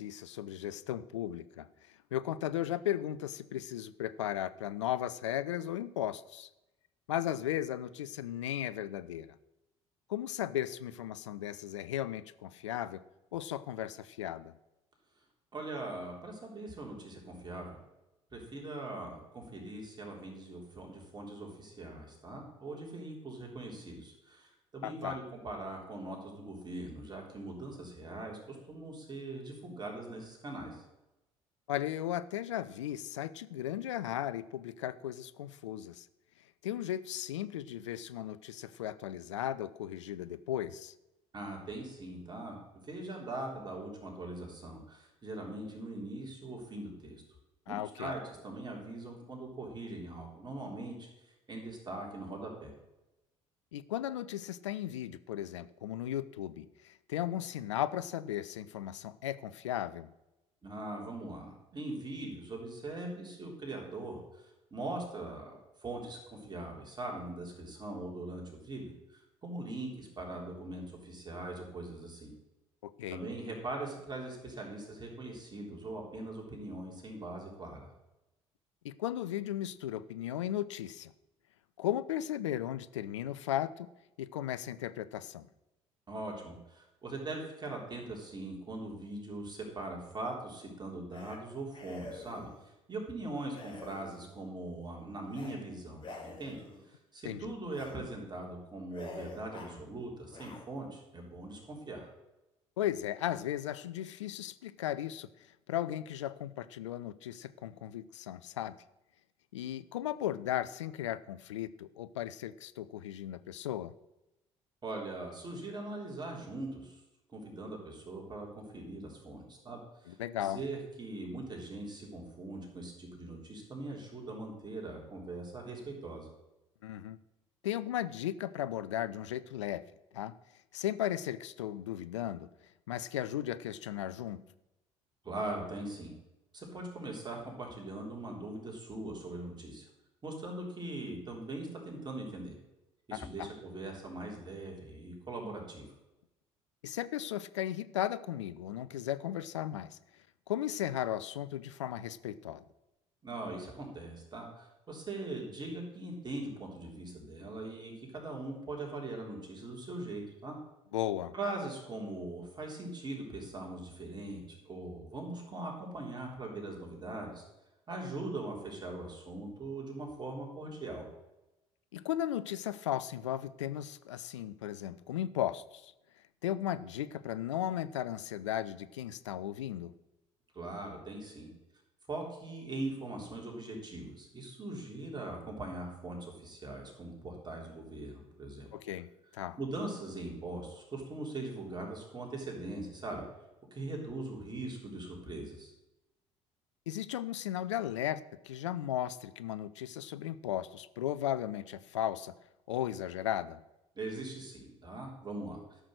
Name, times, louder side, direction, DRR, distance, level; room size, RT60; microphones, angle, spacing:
voice 1, 0.0-1.7 2.1-6.5 7.1-9.3 10.1-13.0 13.3-14.5 24.8-25.2 31.7-36.1 36.6-40.9 47.7-48.1 53.7-60.1 72.8-73.2 78.8-81.1 81.8-83.9 84.2-85.5 97.2-97.5 102.8-105.3 105.7-108.7 109.5-113.9 120.1-120.6 126.8-127.2 127.6-129.8 130.1-130.3 130.7-132.5 132.9-134.4 143.1-143.5 146.8-150.0 150.5-152.6 160.9-161.3 171.9-175.9 176.4-179.9 188.7-189.6 196.9-202.3 202.7-203.6, left 12 dB, 75° left, 14 dB, 0.4 m, -36 dB
voice 2, 15.5-17.8 18.3-30.8 41.3-47.2 47.7-52.7 60.6-65.6 65.8-72.3 73.1-77.9 86.1-102.1 114.8-117.0 117.3-118.5 118.7-126.3 135.2-136.1 136.5-139.9 140.2-142.6 143.1-145.9 153.2-160.6 161.3-167.4 167.9-171.1 180.5-181.5 182.1-188.7 189.6-193.2 193.7-195.7 204.0-205.8, right 2 dB, 25° right, 0 dB, 3.6 m, -41 dB
sound 1, 91.1-91.4 91.7-92.6 93.5-94.4 95.3-95.6 95.9-96.9 97.7-98.0 98.4-98.5 98.9-99.8 100.3-100.7, left 3 dB, 30° left, 2.7 m, -48 dB
12.5 x 5.9 x 6.4 m, 0.96 s
figure-of-eight pair, 55°, 16 cm